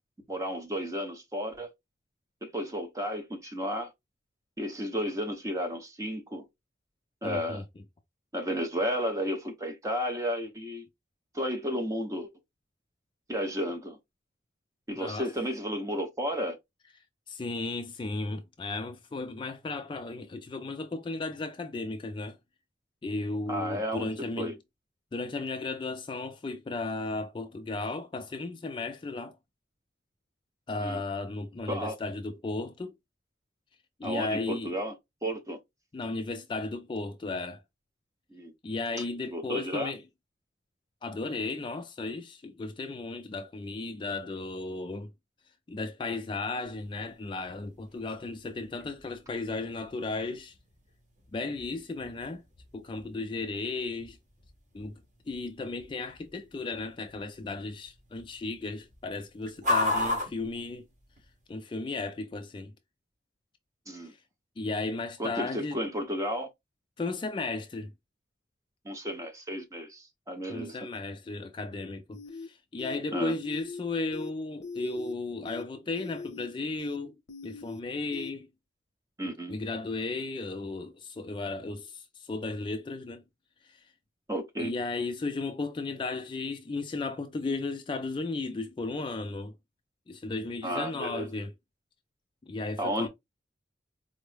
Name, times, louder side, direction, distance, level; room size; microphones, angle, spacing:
voice 1, 0.3-1.7 2.4-3.9 4.6-6.4 7.2-7.6 8.3-10.8 11.3-12.3 13.3-14.0 14.9-16.6 23.5-24.1 24.4-24.5 30.8-31.0 31.7-32.0 34.0-34.9 35.2-35.6 38.3-38.5 39.3-39.9 52.0-52.1 63.9-64.1 65.2-66.5 68.8-70.8 73.1-73.3 79.2-79.6 84.3-84.7 90.6-91.3 92.8-93.1, equal, 20° right, 0.7 m, -32 dB
voice 2, 7.2-7.6 14.9-15.3 17.3-22.4 23.0-24.6 25.1-29.4 30.7-32.9 34.0-34.8 35.9-37.6 38.6-40.0 41.0-45.1 45.7-50.6 51.3-52.4 52.7-54.2 54.7-55.0 55.3-60.8 61.5-62.7 63.9-64.2 64.6-65.8 67.0-67.9 70.5-77.2 77.4-78.5 79.5-83.2 83.6-83.9 84.6-89.5 90.1-91.5 92.5-93.1, left 3 dB, 25° left, 0.3 m, -35 dB
sound 1, 46.6-61.5, left 2 dB, 45° right, 1.9 m, -38 dB
sound 2, 72.1-72.5 72.8-73.0 73.3-73.8 74.1-74.3 74.6-75.1 75.4-75.6 75.9-76.5 76.8-77.0 77.3-77.8 78.1-78.3, left 4 dB, 90° left, 0.6 m, -41 dB
4.4 x 2.0 x 3.2 m
head